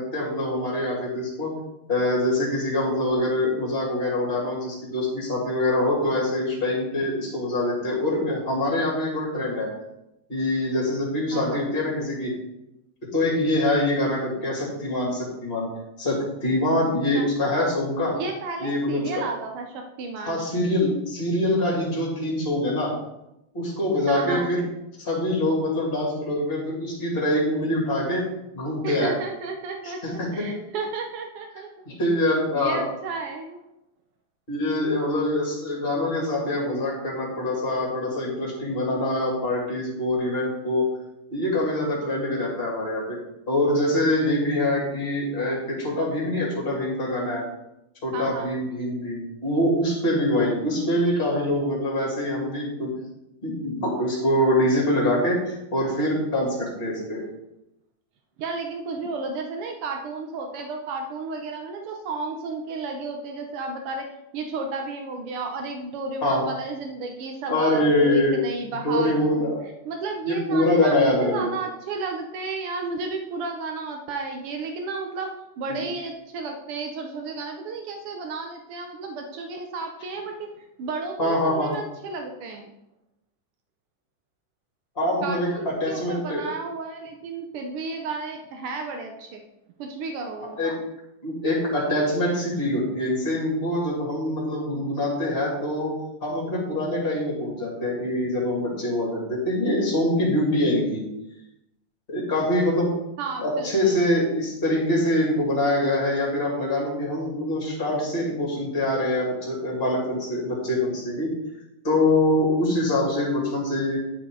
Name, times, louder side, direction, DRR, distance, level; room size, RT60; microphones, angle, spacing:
voice 1, 0.0-1.5 1.9-9.7 10.3-12.3 13.1-15.7 16.0-18.2 18.6-19.2 20.2-22.9 23.5-24.6 25.0-28.2 28.5-29.1 29.8-29.9 30.2-30.5 31.9-32.8 34.5-40.8 41.3-43.2 43.5-47.4 48.0-52.9 53.4-57.2 66.2-66.4 67.5-68.4 68.8-69.7 70.2-71.5 75.7-75.8 81.2-81.7 85.0-86.4 90.6-90.7 91.2-95.9 96.2-101.0 102.1-102.9 103.4-111.3 111.8-114.0, left 1 dB, 20° left, -3 dB, 2.3 m, -24 dB
voice 2, 11.3-11.6 17.1-17.3 18.1-20.4 24.1-24.5 28.8-31.9 32.5-33.6 48.1-48.5 58.4-64.1 64.3-82.7 85.2-89.4 89.8-90.8 103.2-104.0, right 3 dB, 90° right, 3 dB, 1.2 m, -33 dB
10.0 x 6.7 x 3.9 m, 0.88 s
omnidirectional pair, 3.5 m